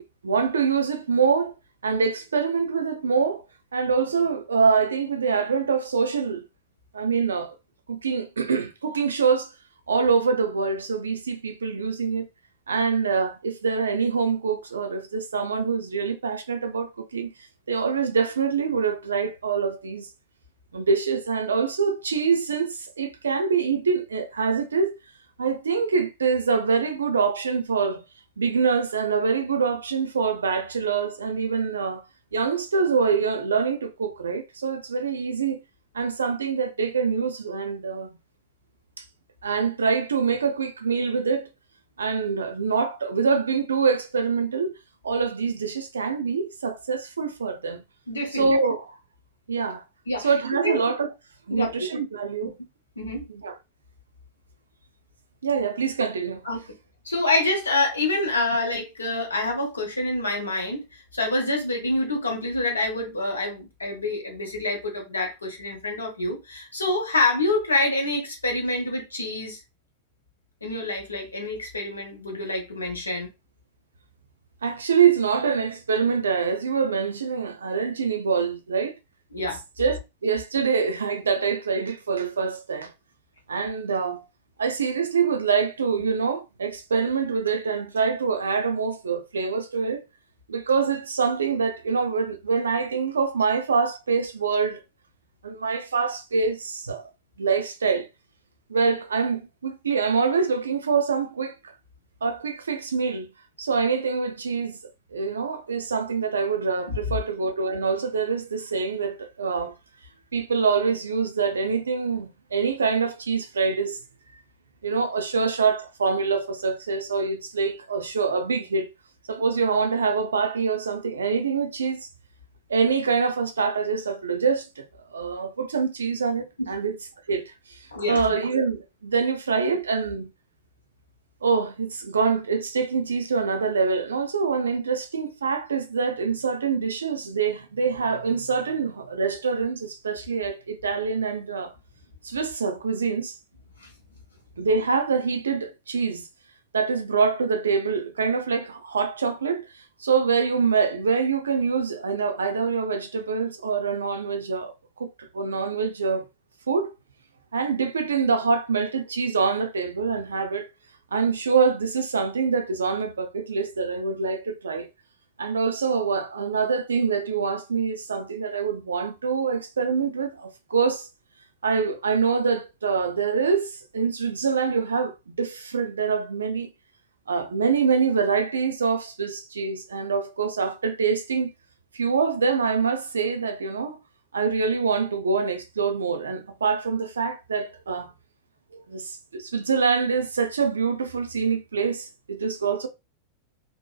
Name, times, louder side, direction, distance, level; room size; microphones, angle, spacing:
voice 1, 0.0-1.5 1.8-3.4 3.7-6.4 6.9-7.6 7.9-9.5 9.9-12.3 12.7-17.3 17.7-20.1 20.7-25.0 25.4-28.0 28.4-32.0 32.3-35.6 35.9-38.1 39.0-39.1 39.4-41.5 42.0-44.7 45.0-47.8 48.3-49.0 49.5-49.8 50.2-51.1 51.5-52.5 53.3-53.5 55.4-56.4 74.6-78.9 79.8-82.9 83.5-84.2 84.6-90.0 90.5-94.8 95.4-97.1 97.4-98.1 98.7-101.5 102.2-103.3 103.6-104.8 105.1-109.7 110.3-114.0 114.8-118.9 119.3-122.1 122.7-124.9 125.1-127.0 127.3-130.3 131.4-141.7 142.2-143.3 144.6-146.2 146.7-156.2 156.7-156.9 157.5-160.7 161.1-164.9 165.4-171.1 171.6-176.7 177.3-181.5 181.9-184.0 184.3-188.1 188.7-192.9, right 5 dB, 70° right, 0.3 m, -25 dB
voice 2, 48.1-48.5 50.1-50.3 50.6-50.8 51.5-51.9 52.4-52.5 53.0-53.3 56.4-56.6 57.0-69.6 70.6-73.3 79.3-79.6 106.9-107.0 126.6-126.7 127.9-128.3 143.8-143.9, left 2 dB, 80° left, 0.8 m, -27 dB
2.7 x 2.1 x 2.2 m
figure-of-eight pair, 90°, 0 cm